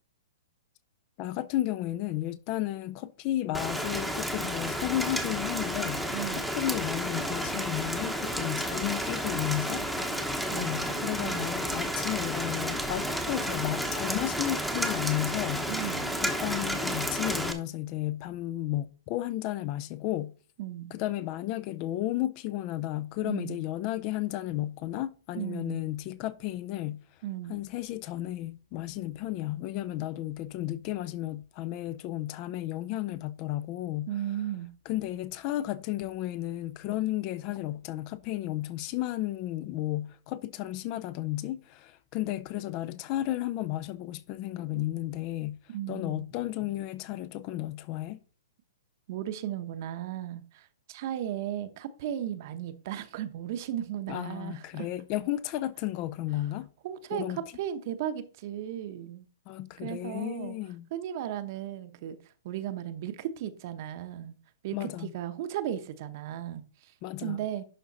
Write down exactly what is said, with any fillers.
나 같은 경우에는 일단은 커피 맛을 조금 더 선호하기는 하는데 커피를 많이 먹는 사람은 조금 잠이 깨고 이러니까 음, 그러면은 아침에 일어나면 아직도 저맛안 마시는 편은 아니어서 일단은 아침에 일어나서 이제 밥 먹고 한 잔을 마시고 음, 그다음에 만약에 너무 피곤하다 그러면 음, 이제 연하게 한 잔을 먹거나 음, 아니면은 디카페인을 한 음, 세 시 전에 마시는 편이야. 왜냐면 나도 이렇게 좀 늦게 마시면 밤에 조금 잠에 영향을 받더라고. 음, 근데 이제 차 같은 경우에는 그런 게 사실 없잖아. 카페인이 엄청 심한, 뭐, 커피처럼 심하다든지. 근데 그래서 나를 차를 한번 마셔보고 싶은 생각은 있는데, 너는 음. 어떤 종류의 차를 조금 더 좋아해? 모르시는구나. 차에 카페인이 많이 있다는 걸 모르시는구나. 아, 그래? 야, 홍차 같은 거 그런 건가? 홍차에 우롱티? 카페인 대박 있지. 아, 그래서 그래. 흔히 말하는 그 우리가 말하는 밀크티 있잖아. 맞아. 밀크티가 홍차 베이스잖아. 맞아. 근데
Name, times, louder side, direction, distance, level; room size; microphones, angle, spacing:
voice 1, 1.2-6.1 6.3-15.6 16.2-20.3 20.9-27.0 27.5-34.1 34.9-45.6 45.9-48.2 54.1-56.7 57.1-57.4 59.5-60.9 64.7-65.1 67.0-67.4, left 14 dB, 35° left, 0.4 m, -33 dB
Rain, 3.5-17.5, equal, ahead, 0.9 m, -31 dB
voice 2, 6.1-6.4 10.5-11.5 15.6-16.1 20.6-20.9 23.2-23.6 25.3-25.8 27.2-27.6 34.1-34.7 45.7-46.2 49.1-54.9 56.8-59.2 59.8-60.5 60.9-62.2 62.4-64.3 64.6-66.9 67.2-67.6, right 11 dB, 45° right, 0.9 m, -36 dB
11.0 x 3.7 x 4.1 m
hypercardioid pair, 150°, 2 cm